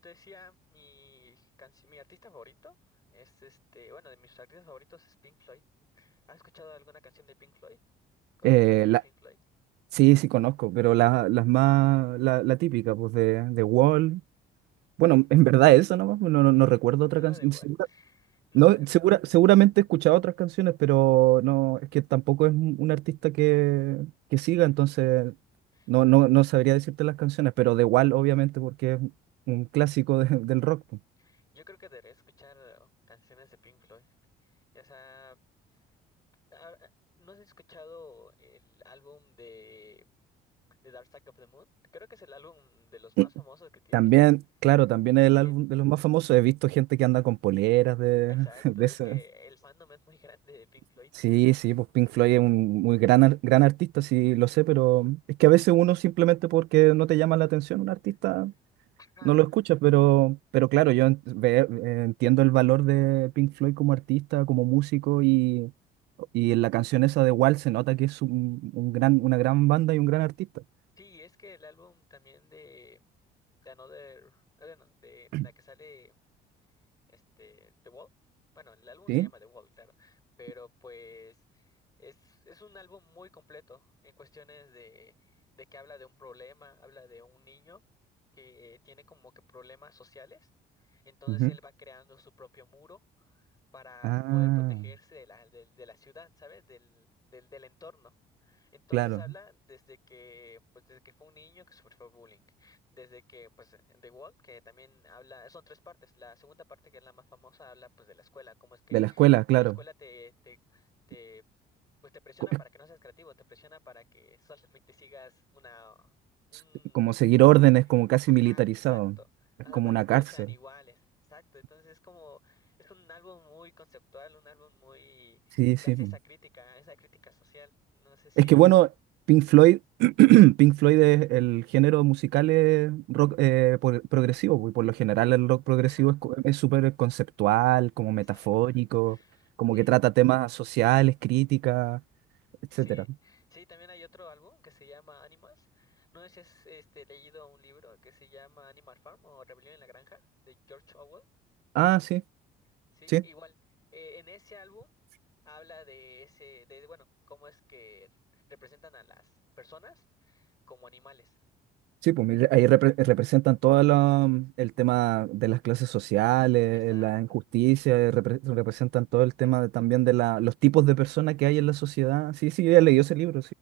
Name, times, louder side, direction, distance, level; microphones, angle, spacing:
voice 1, 0.0-5.6 5.9-7.8 8.4-9.4 15.0-15.2 17.1-18.9 25.7-26.0 27.4-27.5 31.2-34.1 34.4-35.4 35.7-35.9 36.5-36.9 37.2-40.1 40.8-44.1 45.4-45.5 48.3-51.6 58.1-58.2 59.0-59.4 71.0-73.0 73.6-76.2 77.1-78.1 78.5-87.8 88.3-90.5 90.8-93.4 93.7-98.2 98.4-109.3 109.6-111.4 112.1-116.1 116.5-117.1 118.3-128.7 135.8-136.1 138.2-139.9 142.8-151.3 152.9-153.5 153.9-154.9 155.4-158.1 158.3-161.4 166.7-167.8 169.4-169.5 172.4-172.7, left 4 dB, 20° left, 6.0 m, -53 dB
voice 2, 8.4-9.0 9.9-14.2 15.0-17.8 18.5-25.3 25.9-29.1 29.5-30.8 43.2-43.3 43.9-49.2 51.2-58.5 59.2-65.7 66.3-70.5 75.3-75.5 79.1-79.3 91.3-91.5 94.0-94.7 98.9-99.2 108.9-109.7 112.5-112.6 116.9-119.1 119.7-120.2 125.6-126.1 128.4-128.9 129.3-139.2 139.6-142.0 142.7-142.9 151.7-152.2 153.1-153.2 162.0-173.5, right 19 dB, 85° right, 0.5 m, -22 dB
cardioid pair, 110°, 17 cm